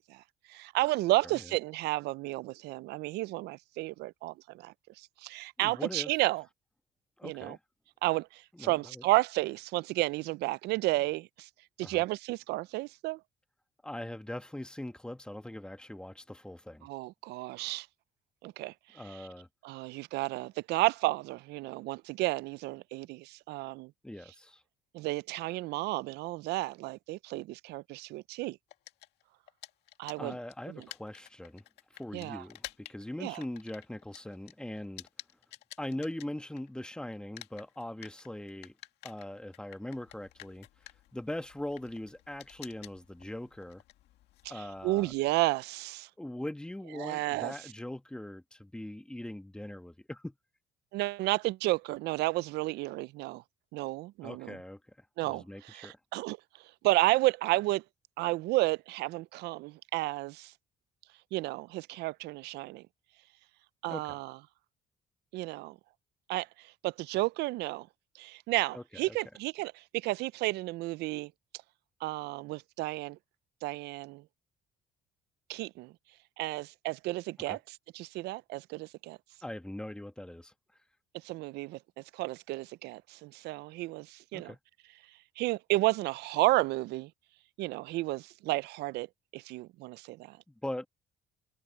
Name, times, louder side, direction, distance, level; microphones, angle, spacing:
voice 1, 0.5-6.4 7.2-7.6 8.0-11.5 11.8-13.2 16.8-17.9 18.4-19.3 19.6-23.9 24.9-28.6 30.0-30.3 30.7-30.8 32.1-32.4 33.2-33.4 44.4-46.1 47.0-47.5 50.9-53.4 53.7-54.6 55.2-57.8 58.2-60.5 61.3-62.8 63.8-64.4 65.3-65.8 66.3-67.9 68.1-71.3 72.0-73.2 73.6-74.2 75.5-75.9 76.4-79.2 81.2-84.5 85.4-87.1 87.6-89.1 89.3-90.4, right 19 dB, 80° right, 0.4 m, -32 dB
voice 2, 5.6-6.1 7.2-7.6 8.5-9.0 11.8-12.0 13.8-16.9 18.9-19.5 24.0-24.6 30.2-31.6 31.9-35.1 35.8-38.8 39.0-40.7 41.1-43.8 44.5-45.1 46.2-50.3 54.2-56.0 63.9-64.2 68.7-69.2 77.5-77.6 79.4-80.5 84.3-84.6 90.5-90.9, left 1 dB, 5° left, 1.4 m, -41 dB
sound 1, 28.7-36.9 37.1-45.4, left 15 dB, 85° left, 2.1 m, -51 dB
cardioid pair, 110°, 17 cm